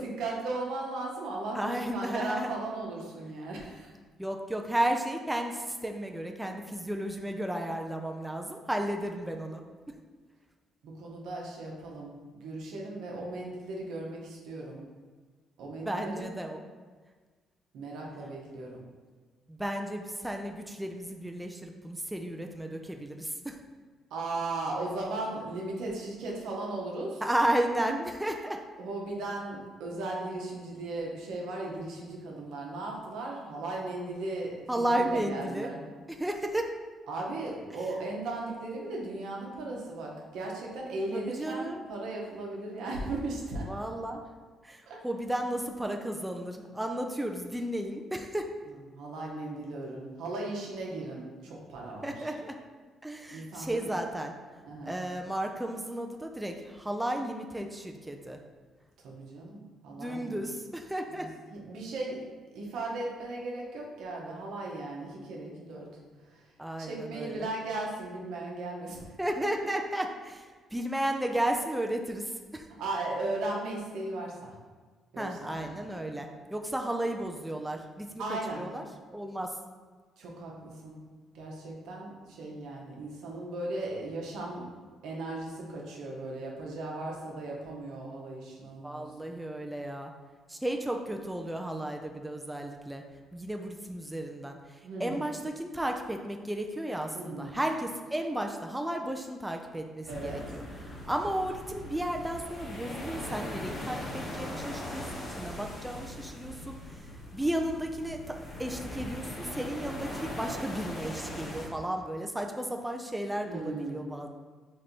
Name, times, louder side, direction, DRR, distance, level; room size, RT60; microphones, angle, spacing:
voice 1, 0.0-3.9 10.8-14.9 15.6-16.3 17.7-18.9 24.1-27.2 28.8-35.8 37.1-43.7 44.9-45.0 48.7-52.3 53.3-53.9 54.6-55.0 59.0-60.4 61.1-62.2 62.5-65.9 66.3-66.5 66.8-69.1 72.8-74.5 75.1-75.9 78.2-78.6 80.2-81.0 81.3-84.7 85.0-89.4 94.8-95.2 97.1-97.6 100.0-100.4 113.4-114.1, right 2 dB, 80° right, -2 dB, 0.8 m, -37 dB
voice 2, 1.5-2.5 4.2-9.6 15.9-16.6 19.5-23.6 27.2-28.6 34.7-35.7 36.2-36.7 41.1-41.8 43.6-44.2 44.6-48.5 52.0-52.5 53.0-54.3 54.8-58.4 60.0-61.3 66.6-67.5 69.2-70.4 70.7-72.7 75.2-78.1 78.6-78.9 79.1-79.5 88.8-90.1 90.5-93.0 93.3-94.6 95.0-106.8 107.3-114.3, right 1 dB, 10° right, 3 dB, 0.4 m, -33 dB
sound 1, 100.1-111.7, left 1 dB, 40° left, 1.2 m, -40 dB
3.2 x 2.5 x 4.4 m, 1.5 s
supercardioid pair, 65°, 0 cm